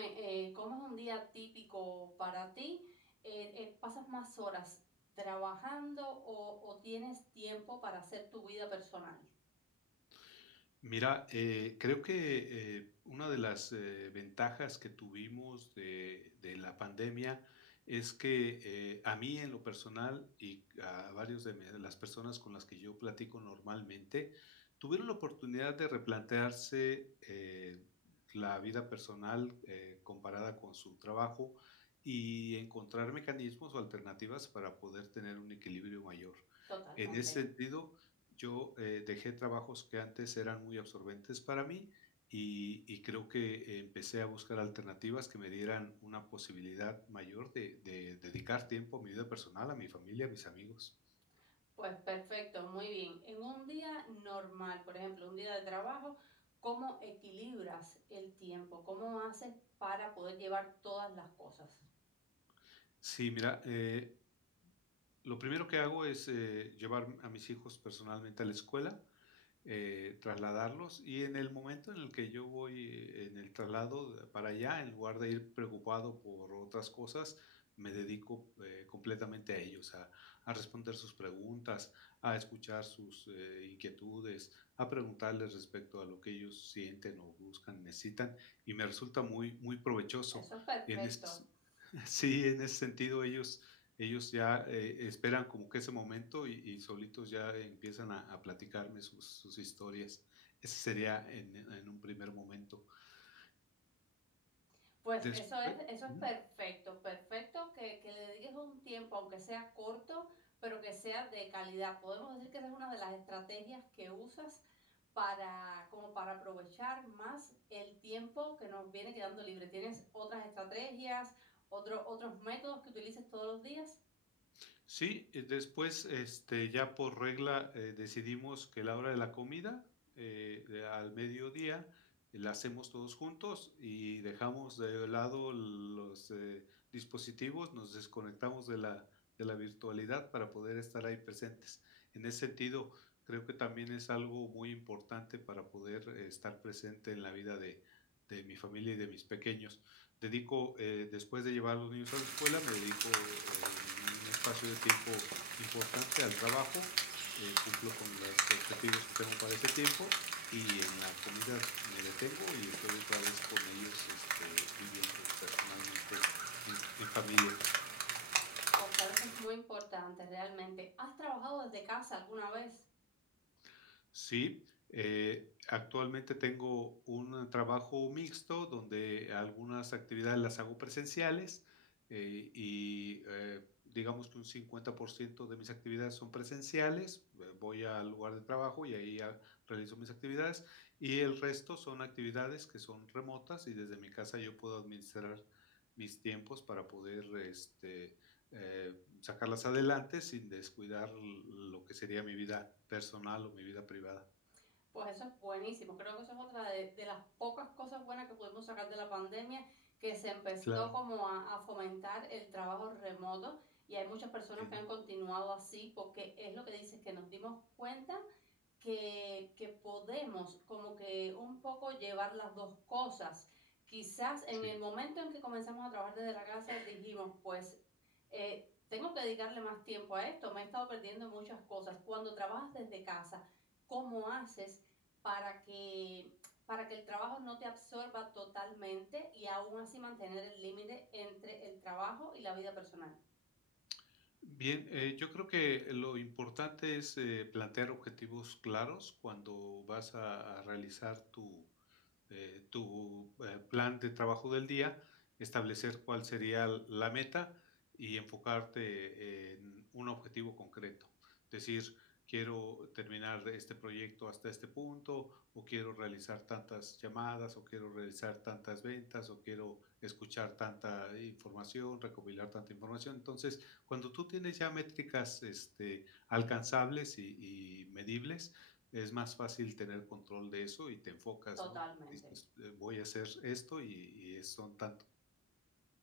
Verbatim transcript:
Eh, ¿cómo es un día típico para ti? Eh, eh, ¿pasas más horas trabajando o, o tienes tiempo para hacer tu vida personal? Mira, eh, creo que, eh, una de las, eh, ventajas que tuvimos de de la pandemia es que, eh, a mí en lo personal y a varios de me de las personas con las que yo platico normalmente, tuvieron la oportunidad de replantearse, eh, la vida personal, eh, comparada con su trabajo y encontrar mecanismos o alternativas para poder tener un equilibrio mayor. En ese Totalmente. sentido, yo, eh, dejé trabajos que antes eran muy absorbentes para mí y y creo que empecé a buscar alternativas que me dieran una posibilidad mayor de de dedicar tiempo a mi vida personal, a mi familia, a mis amigos. Pues perfecto, muy bien. En un día normal, por ejemplo, un día de trabajo, ¿cómo equilibras el tiempo? ¿Cómo haces para poder llevar todas las cosas? Sí, mira, eh, lo primero que hago es, eh, llevar a mis hijos personalmente a la escuela, eh, trasladarlos, y en el momento en el que yo voy eh, en el traslado de para allá, en lugar de ir preocupado por otras cosas, me dedico, eh, completamente a ellos, a a responder sus preguntas, a escuchar sus, eh, inquietudes, a preguntarles respecto a lo que ellos sienten o buscan, necesitan, y me resulta muy muy provechoso. Eso es En es perfecto. Sí, en ese sentido, ellos ellos ya, eh, esperan como que ese momento y y solitos ya empiezan a a platicarme sus sus historias. Ese sería en en un primer momento. Pues eso es Después eso es ujú. perfecto, perfecto que que le dediques un tiempo, aunque sea corto, pero que sea de calidad. Podemos decir que esa es una de las estrategias que usas para como para aprovechar más el tiempo que nos viene quedando libre. ¿Tienes otras estrategias, otro otros métodos que utilices todos los días? Sí, y después, este, ya por regla, eh, decidimos que la hora de la comida, eh, de al mediodía, la hacemos todos juntos y dejamos de lado los, eh, dispositivos, nos desconectamos de la de la virtualidad para poder estar ahí presentes. En ese sentido, creo que también es algo muy importante para poder eh, estar presente en la vida de de mi familia y de mis pequeños. Dedico, eh, después de llevar a los niños a la escuela, me dedico, eh, un espacio de tiempo importante al trabajo, eh, cumplo con los objetivos que tengo para ese tiempo y en la comida me detengo y estoy otra vez con ellos, este, viviendo personalmente en en familia. O sea, eso es muy importante realmente. ¿Has trabajado desde casa alguna vez? Sí, eh, actualmente tengo un trabajo mixto donde algunas actividades las hago presenciales, eh, y, eh, digamos que un cincuenta por ciento de mis actividades son presenciales, eh, voy al lugar de trabajo y ahí ya realizo mis actividades, y el resto son actividades que son remotas y desde mi casa yo puedo administrar mis tiempos para poder, este, eh, sacarlas adelante sin descuidar l lo que sería mi vida personal o mi vida privada. Pues eso es buenísimo. Creo que eso es otra de, de las pocas cosas buenas que pudimos sacar de la pandemia, que se empezó Claro, como a, a fomentar el trabajo remoto y hay muchas personas que sí, han continuado así porque es lo que dices, que nos dimos cuenta que, que podemos como que un poco llevar las dos cosas. Quizás en el sí, momento en que comenzamos a trabajar desde la casa dijimos, pues eh, tengo que dedicarle más tiempo a esto, me he estado perdiendo muchas cosas. Cuando trabajas desde casa, ¿cómo haces para que, para que el trabajo no te absorba totalmente y aún así mantener el límite entre el trabajo y la vida personal? bien, eh, yo creo que lo importante es, eh, plantear objetivos claros cuando vas a a realizar tu, eh, tu, eh, plan de trabajo del día, establecer cuál sería la meta y enfocarte en un objetivo concreto. Decir, quiero terminar este proyecto hasta este punto, o quiero realizar tantas llamadas, o quiero realizar tantas ventas, o quiero escuchar tanta información, recopilar tanta información. Entonces, cuando tú tienes ya métricas, este, alcanzables y y medibles, es más fácil tener control de eso y te enfocas, ¿no? Totalmente. Dices, eh, voy a hacer esto y y son tanto.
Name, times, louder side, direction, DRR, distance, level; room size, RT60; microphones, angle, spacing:
voice 1, 0.0-4.7 5.2-9.2 36.7-37.4 51.4-51.5 51.8-56.4 56.6-59.5 59.8-61.8 90.7-91.3 105.0-110.2 110.6-114.5 115.2-117.4 117.7-123.9 168.8-172.8 204.9-213.5 213.9-218.2 218.8-227.7 228.3-228.6 228.9-233.3 233.9-234.7 235.2-236.3 236.7-243.1 281.6-282.3, right 1 dB, 20° right, -4 dB, 1.9 m, -46 dB
voice 2, 10.1-27.8 28.3-36.7 37.0-37.9 38.4-41.8 42.3-50.9 62.6-64.1 65.2-68.9 69.2-91.4 91.8-103.5 105.2-105.4 105.6-105.7 106.1-106.2 124.6-129.8 130.2-132.0 132.3-136.6 136.9-139.0 139.4-148.0 148.3-155.2 155.6-160.1 160.5-167.5 173.6-174.5 174.9-195.4 196.0-202.6 202.9-204.2 210.7-210.9 214.6-214.8 244.4-251.6 252.3-257.5 258.0-260.9 261.2-265.4 265.7-269.7 270.0-281.8 282.3-285.0, left 6 dB, 75° left, 10 dB, 0.4 m, -42 dB
sound 1, 152.1-169.5, right 5 dB, 40° right, 0.6 m, -38 dB
5.0 x 2.2 x 4.3 m, 0.37 s
head